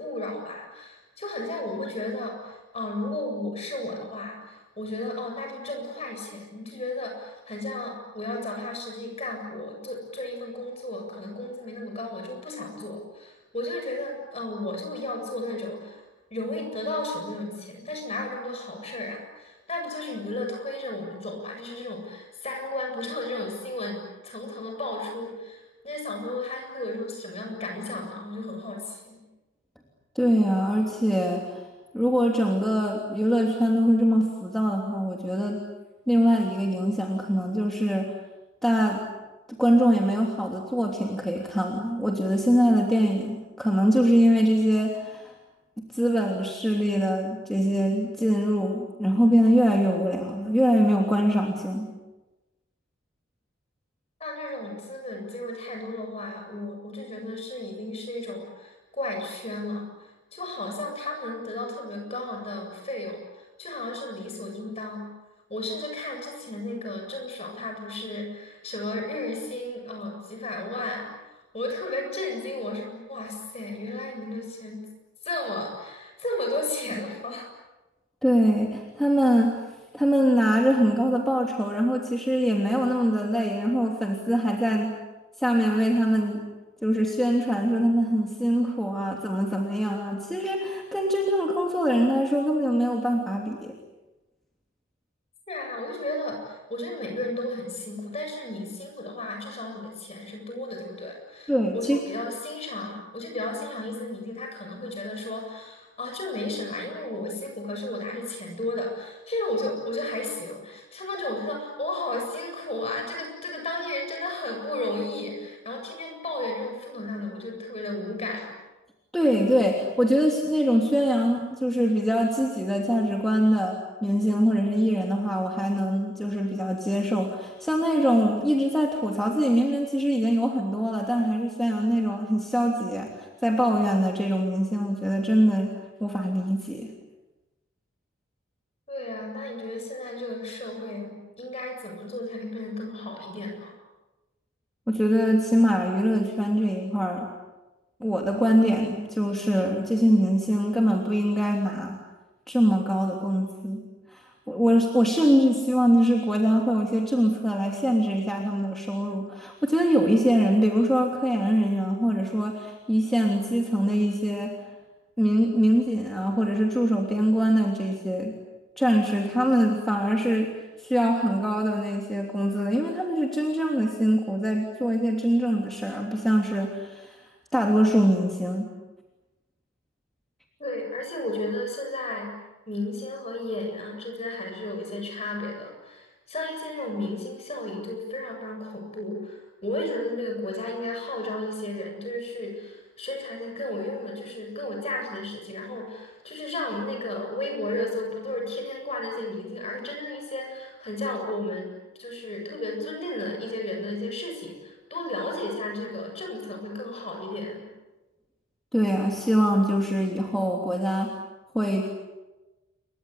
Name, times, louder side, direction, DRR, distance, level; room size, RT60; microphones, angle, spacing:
voice 1, 0.0-16.0 16.3-29.2 54.2-65.0 65.5-74.8 75.2-77.5 95.5-118.5 138.9-143.7 180.6-182.3 182.7-201.7 202.0-207.6, left 2 dB, 30° left, 3 dB, 7.9 m, -33 dB
voice 2, 30.1-31.6 31.9-35.6 36.1-38.1 38.6-39.0 39.6-45.3 45.9-51.9 78.2-79.6 79.9-84.9 85.4-86.4 86.8-93.7 101.5-102.0 119.1-135.7 136.0-136.9 144.9-147.3 148.0-152.0 152.5-153.8 154.1-164.6 165.2-168.4 168.8-170.5 170.8-177.2 177.5-178.6 208.7-211.1 211.5-211.9, equal, ahead, -1 dB, 3.0 m, -23 dB
29.0 x 24.0 x 8.4 m, 1.1 s
head